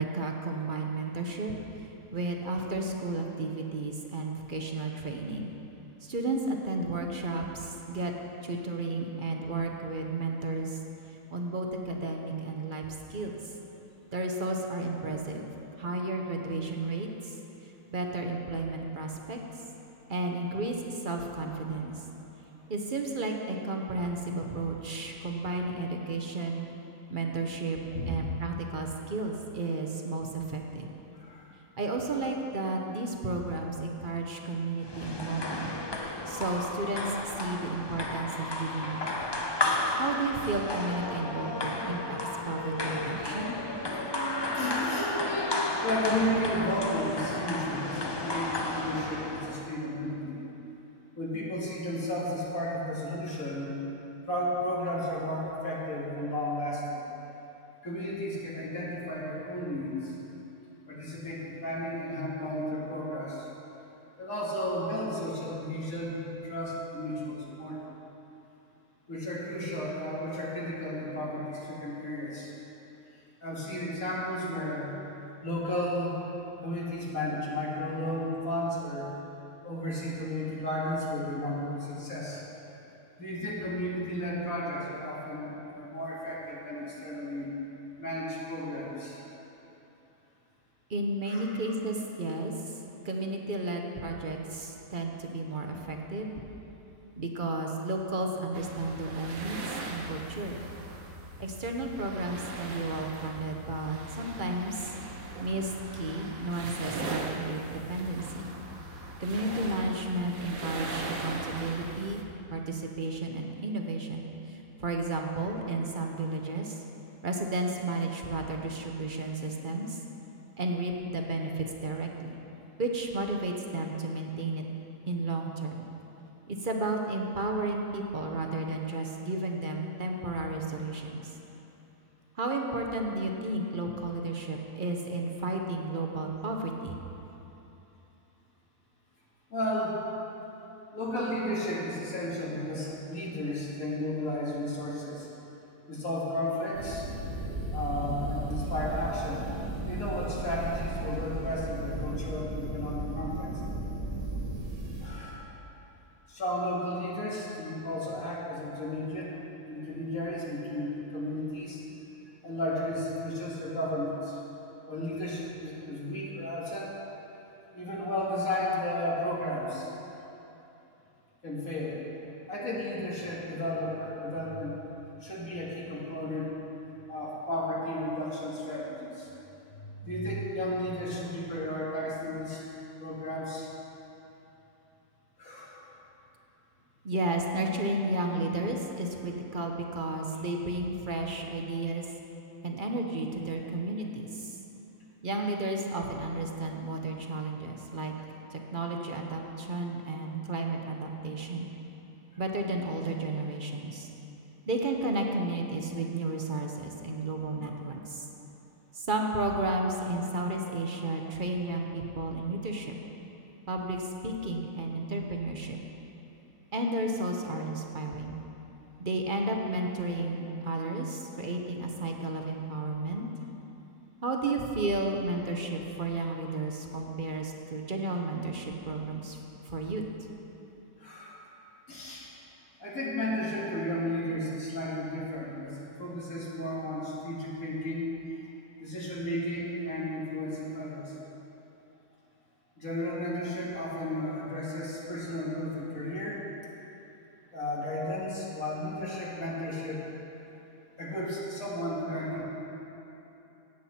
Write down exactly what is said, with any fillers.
A combined mentorship with after-school activities and vocational training. Students attend workshops, get tutoring, and work with mentors on both academic and life skills. The results are impressive: higher graduation rates, better employment prospects, and increased self-confidence. It seems like a comprehensive approach combining education, mentorship, and practical skills is most effective. I also like that these programs encourage community involvement, so students see the importance of giving back. How do you feel community involvement impacts poverty reduction? Well, community involvement is huge. When people see themselves as part of the solution, pro- programs are more effective and long lasting. Communities can identify their own needs, participate in planning, and help monitor progress. It also builds social cohesion, trust, and mutual support, which are crucial, uh, which are critical in poverty-stricken areas. I've seen examples where local communities manage microloan funds or oversee community gardens with remarkable success. Do you think community-led projects are often are more effective than externally managed programs? In many cases, yes, community led projects tend to be more effective because locals understand their own needs and culture. External programs can be well funded, but sometimes miss key nuances like aid dependency. Community management encourages accountability, participation, and innovation. For example, in some villages, residents manage water distribution systems and reap the benefits directly, which motivates them to maintain it in long term. It's about empowering people rather than just giving them temporary solutions. How important do you think local leadership is in fighting global poverty? Well, local leadership is essential because leaders can mobilize resources, resolve conflicts, uh, and inspire action. They know what strategies will work best in the cultural and economic context. Strong local leaders can also act as intermediate, intermediaries between communities and larger institutions or governments. When leadership is, is weak or absent, even well-designed uh, programs can fail. I think leadership develop, development should be a key component of poverty reduction strategies. Do you think young leaders should be prioritized in these programs? Yes, nurturing young leaders is critical because they bring fresh ideas and energy to their communities. Young leaders often understand modern challenges like technology adoption and climate adaptation better than older generations. They can connect communities with new resources and global networks. Some programs in Southeast Asia train young people in leadership, public speaking, and entrepreneurship, and the results are inspiring. They end up mentoring others, creating a cycle of empowerment. How do you feel mentorship for young leaders compares to general mentorship programs for youth? I think mentorship for young leaders is slightly different because it focuses more on strategic thinking, decision making, and influencing others. General mentorship often uh, addresses personal growth and career uh, guidance, while leadership mentorship equips someone currently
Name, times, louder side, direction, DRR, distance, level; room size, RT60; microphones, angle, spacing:
voice 1, 0.0-1.5 2.1-5.5 6.0-8.1 8.4-10.8 11.3-13.4 14.1-15.5 15.8-17.4 17.9-19.4 20.1-22.0 22.7-26.7 27.1-27.8 28.1-30.9 31.8-35.7 36.0-39.0 40.0-42.2 42.5-43.6 90.9-92.5 93.0-96.3 97.2-100.7 101.4-104.9 105.4-108.5 109.2-112.2 112.5-116.8 117.2-120.0 120.6-122.4 122.8-124.7 125.1-125.8 126.5-131.2 132.3-137.0 187.0-192.1 192.6-194.6 195.2-198.1 198.5-201.7 202.4-204.1 204.7-208.2 208.9-213.0 213.7-215.8 216.7-218.4 219.0-223.3 224.2-229.4 229.6-230.0, right 2 dB, 40° right, 2 dB, 1.0 m, -32 dB
sound 1, 34.8-49.7, left 2 dB, 35° left, 0.4 m, -33 dB
voice 2, 44.5-45.2 45.8-50.4 51.2-53.8 54.3-57.1 57.8-60.1 60.9-63.5 64.2-67.8 69.1-72.5 73.4-74.9 75.4-76.2 76.6-79.1 79.6-82.4 83.2-87.5 88.0-89.2 91.3-91.4 139.5-140.0 140.9-145.3 145.9-147.1 147.7-149.5 149.8-153.5 155.0-155.5 156.3-159.3 159.7-161.8 162.4-164.4 164.9-166.9 167.7-169.9 171.4-172.0 172.5-174.8 175.2-176.5 177.1-179.3 179.7-182.7 183.0-183.7 185.4-185.8 202.3-202.4 231.0-231.4 231.9-232.3 232.8-238.1 238.8-241.1 242.8-246.4 247.5-250.1 251.0-252.4, left 1 dB, 70° left, -5 dB, 2.4 m, -33 dB
sound 2, 98.5-112.2, right 2 dB, 70° right, 1.4 m, -40 dB
sound 3, 146.7-155.1, right 2 dB, 90° right, 2.1 m, -35 dB
17.0 x 7.9 x 4.3 m, 3.0 s
omnidirectional pair, 1.5 m